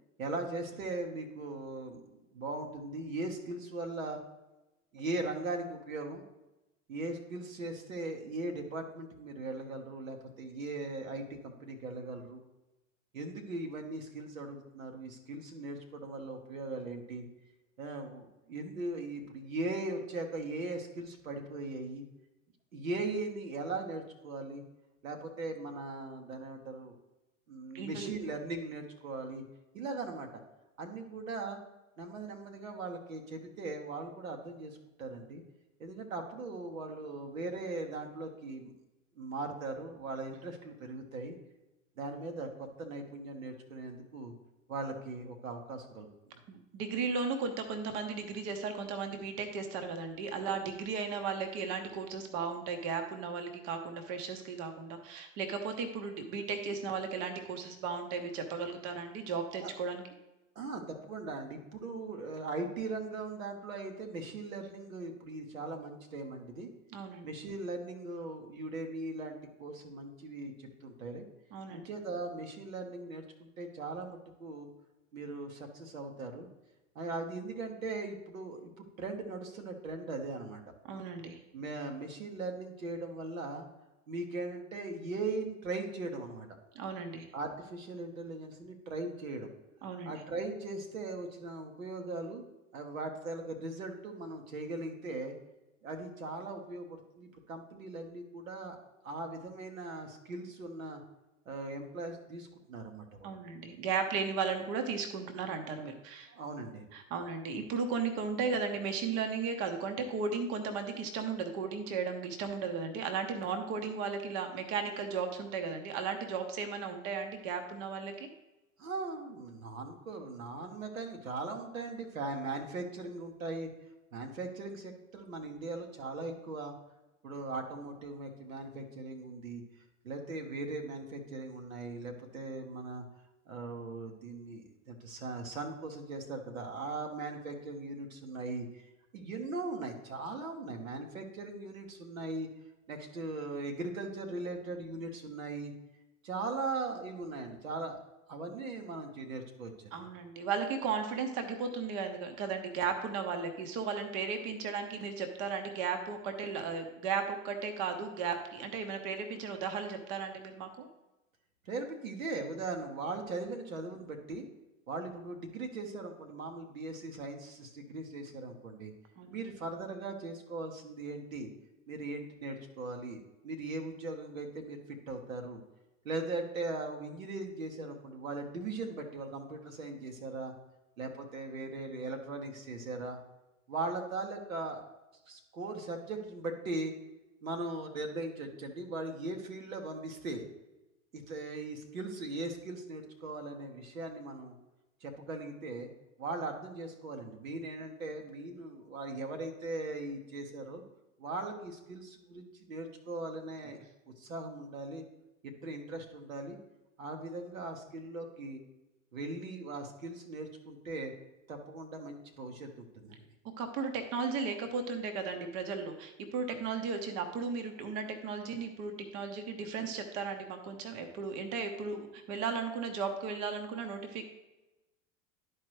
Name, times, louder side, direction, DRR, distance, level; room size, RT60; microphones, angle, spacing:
voice 1, 0.2-4.2 4.9-6.2 6.9-12.4 13.1-17.3 17.8-22.0 22.7-24.6 25.0-27.0 27.5-29.4 29.7-30.4 30.8-31.6 32.0-35.4 35.8-38.7 39.2-41.3 42.0-44.3 44.7-46.1 59.6-59.7 60.5-66.7 67.2-71.2 71.7-74.7 75.1-76.5 76.9-80.6 81.5-83.7 84.1-86.5 87.3-89.5 90.0-92.4 92.7-95.3 95.8-98.8 99.0-101.0 101.5-103.4 106.3-106.9 118.8-123.7 124.1-126.7 127.2-129.6 130.0-133.1 133.5-138.9 139.1-142.5 142.9-145.7 146.2-148.0 148.3-150.0 161.6-164.4 164.9-168.9 169.3-171.5 171.9-175.6 176.0-180.5 181.0-183.2 183.7-184.8 185.3-187.0 187.4-190.5 191.1-194.6 195.0-195.9 196.2-200.8 201.2-203.8 204.2-205.0 205.4-206.6 207.0-208.6 209.1-211.1 211.5-213.2, right 2 dB, 75° right, 3 dB, 1.2 m, -39 dB
voice 2, 27.7-28.1 46.5-60.0 66.9-67.3 71.5-71.8 80.9-81.4 86.7-87.3 89.8-90.1 103.2-106.3 106.9-118.3 149.9-160.9 169.2-169.3 213.6-224.2, right 5 dB, 45° right, 5 dB, 1.0 m, -35 dB
11.5 x 4.7 x 3.2 m, 0.99 s
figure-of-eight pair, 85°, 40 cm